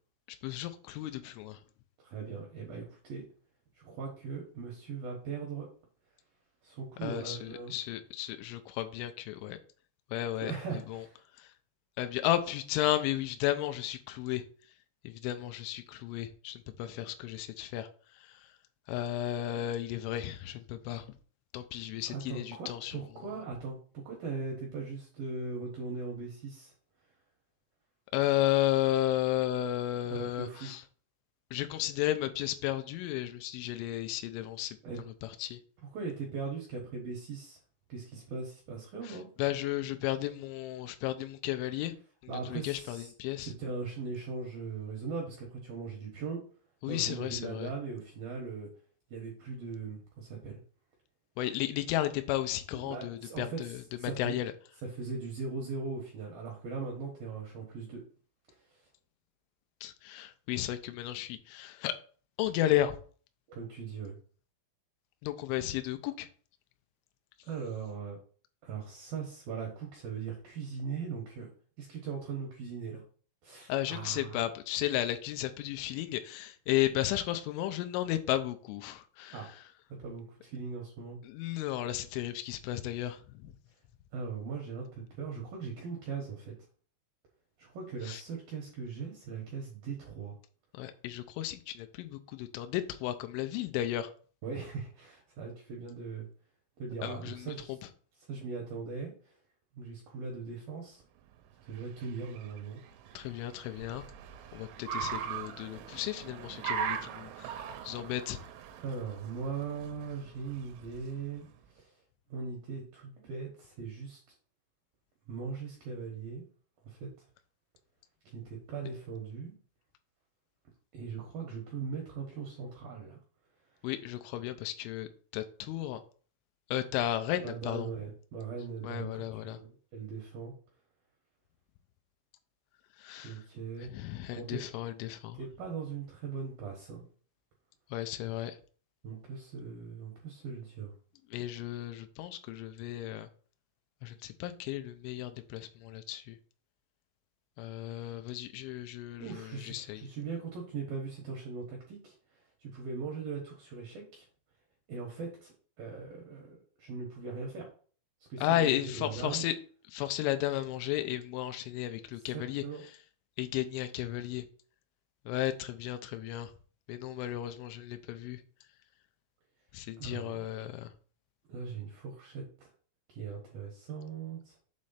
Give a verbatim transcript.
Je peux toujours clouer de plus loin. Très bien. Eh bien, écoutez, je crois que monsieur va perdre son clou Euh, ce, à ce, ce- je crois bien que, ouais. Ouais, ouais, mais main. bon. Ah bien. Oh putain, mais oui, évidemment, je suis cloué. Évidemment, je suis cloué. Je ne peux pas faire ce que j'essaie de faire. Euh, il est vrai, je ne peux pas. Tant pis, je vais essayer de gagner Attends, du temps quoi? sur mon... Pourquoi? Attends, pourquoi t'as- t'es pas juste euh, retourné en B six un peu Euh... fou? J'ai considéré ma pièce perdue et je me suis dit que j'allais essayer d'avancer Eh, dans la partie. pourquoi elle était perdue? Parce qu'après B six, qu'est-ce qui se passe? Il se passe rien, non? Bah je, je perdais mon je perdais mon cavalier. Donc Bah dans tous les après, cas je perdais une c- pièce. c'était un, ch- un échange euh, raisonnable, parce qu'après tu remangeais du pion, moi Oui je c'est vrai, remangeais de c'est la vrai. dame, et au final, euh, il y avait plus de... Comment ça s'appelle? Ouais, l'é- l'écart n'était pas aussi grand Bah, de, de c- en perte fait, de, de ça, fait, matériel. ça faisait du zéro zéro au final, alors que là maintenant t'es un champ plus deux. Oui c'est vrai que maintenant je suis en galère. Comme tu dis, ouais. Donc on va essayer de cook. Alors, euh, alors ça, c'est- voilà, cook, ça veut dire cuisiner. Donc, euh, qu'est-ce que tu es en train de nous cuisiner là? Ah je ne sais Ah, pas. Tu sais la, la cuisine c'est un peu du feeling. Et bah sache qu'en ce moment je n'en ai pas beaucoup. ah, t'as pas beaucoup de feeling en ce moment. Non là c'est terrible ce qui se passe d'ailleurs. Alors, moi j'ai un peu peur. Je crois que j'ai qu'une case en fait. Je crois que la seule case que j'ai, c'est la case D trois. Ouais, et je crois aussi que tu n'as plus beaucoup de temps. Détroit, comme la ville d'ailleurs. Ouais, ça, tu fais bien de, de le dire. Avant Ah, que je donc ne ça, me trompe. ça je m'y attendais. Donc j'ai ce coup-là de défense. Ça devrait tenir normalement. Très bien, très bien. On va peut-être essayer de le, de le pousser finalement, ce cavalier qui nous embête. Alors, moi j'ai une idée. Mon idée est toute bête, c'est juste manger ce cavalier, en fait, qui n'était pas défendu. Et je crois que je peux mettre un pion central. Oui, je crois bien parce que ta tour... Euh, ta Ma reine, dame, pardon. ouais. Ma reine, elle Ouais, va voilà, voilà. continuer. Elle défend. Ok. Elle Bon, t'es défend, elle défend. t'es pas dans une très bonne passe, hein. Ouais, c'est vrai. On peut se, on peut se le dire. Mais je, je pense que je vais... euh, Je ne sais pas quel est le meilleur déplacement là-dessus. Euh, vas-y, je, je, Ouf, je- je suis, je j'essaye. suis bien content que tu n'aies pas vu cet enchaînement tactique. Tu pouvais manger de la tour sur échec. Et en fait, euh, je ne pouvais rien faire. Parce que s'il Ah, et mangeait la for- dame, forcer, forcer la dame à manger et moi enchaîner avec le cavalier exactement. et gagner un cavalier. Ouais, très bien, très bien. Mais non, malheureusement, je ne l'ai pas vu. C'est dire... Alors, euh, là, j'ai une fourchette qui est intéressante.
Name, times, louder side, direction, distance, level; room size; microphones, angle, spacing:
voice 1, 0.4-1.6 7.0-9.6 10.1-10.5 10.9-11.0 11.4-11.5 12.0-14.4 15.0-17.9 18.9-21.1 21.5-23.0 28.1-30.8 31.5-34.8 35.4-35.6 39.1-41.9 42.2-43.5 46.8-47.7 51.4-53.8 54.2-54.5 59.8-61.9 62.4-63.0 65.2-66.3 73.7-79.5 81.2-83.5 88.0-88.2 90.7-94.1 97.0-97.5 103.2-104.0 104.5-107.6 107.8-108.4 123.8-126.0 126.7-127.9 128.8-129.6 133.0-133.4 133.8-135.4 137.9-138.6 141.3-143.3 144.0-146.4 147.6-150.0 158.4-159.5 159.9-162.6 163.4-164.4 165.3-166.5 166.9-168.4 169.7-170.9, left 13 dB, 85° left, 2.9 m, -33 dB
voice 2, 2.0-3.2 3.8-5.7 6.6-7.8 10.4-11.2 22.1-26.7 30.1-30.8 34.8-35.0 35.8-37.6 37.9-39.3 42.3-43.1 43.4-46.4 46.9-48.7 49.1-50.6 52.7-54.4 54.8-58.0 63.5-64.2 67.4-68.2 68.6-71.5 71.8-73.0 73.4-74.4 79.3-79.5 79.9-81.2 84.1-86.5 87.6-90.4 94.4-96.3 96.8-97.8 98.2-99.4 99.7-101.0 101.7-102.8 108.8-111.5 111.7-111.9 112.3-114.2 115.3-116.4 116.8-117.1 118.3-119.5 120.9-123.2 127.4-130.5 133.2-133.9 134.4-134.6 135.4-137.1 139.0-140.9 149.2-152.1 152.6-154.3 154.9-157.7 158.3-159.4 162.3-162.8 170.0-170.4 171.5-172.7 173.1-174.6, right 5 dB, 70° right, 2.3 m, -39 dB
Car, 101.3-111.6, right 8 dB, 85° right, 3.3 m, -41 dB
7.6 x 3.2 x 5.6 m
omnidirectional pair, 5.9 m